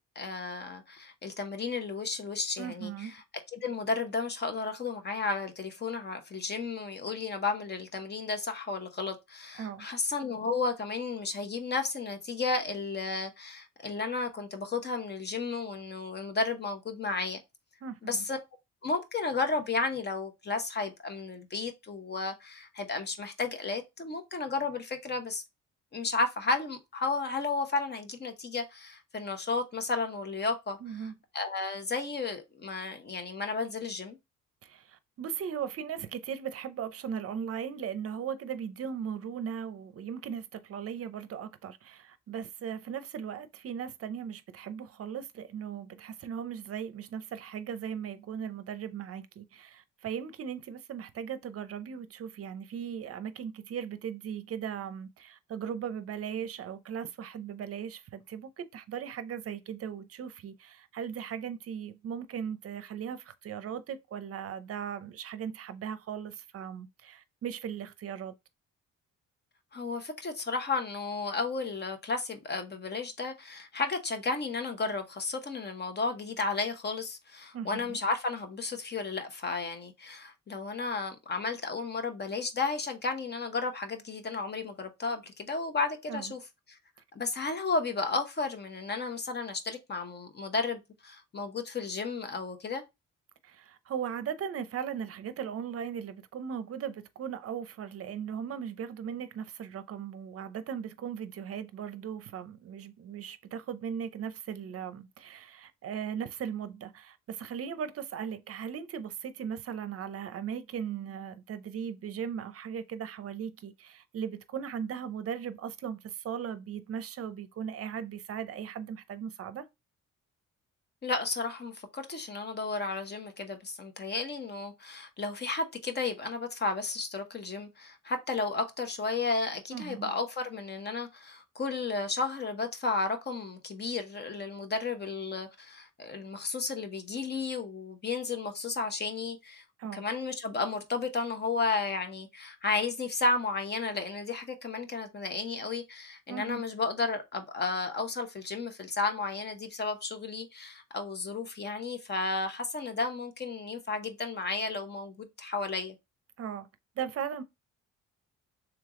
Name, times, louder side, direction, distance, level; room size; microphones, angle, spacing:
voice 1, 0.2-3.2 3.5-17.4 18.0-18.4 18.8-25.4 25.9-30.8 31.3-34.2 69.7-86.4 86.7-86.8 87.1-92.8 121.0-139.6 139.9-155.9, left 4 dB, 35° left, 0.9 m, -33 dB
voice 2, 2.6-3.1 9.6-9.9 17.8-18.3 30.8-31.1 34.6-68.3 77.5-78.0 86.1-86.3 93.4-119.7 129.7-130.1 139.8-140.0 146.3-146.6 156.4-156.7 157.0-157.4, right 8 dB, 50° right, 0.6 m, -38 dB
3.4 x 3.0 x 3.7 m
cardioid pair, 90°, 30 cm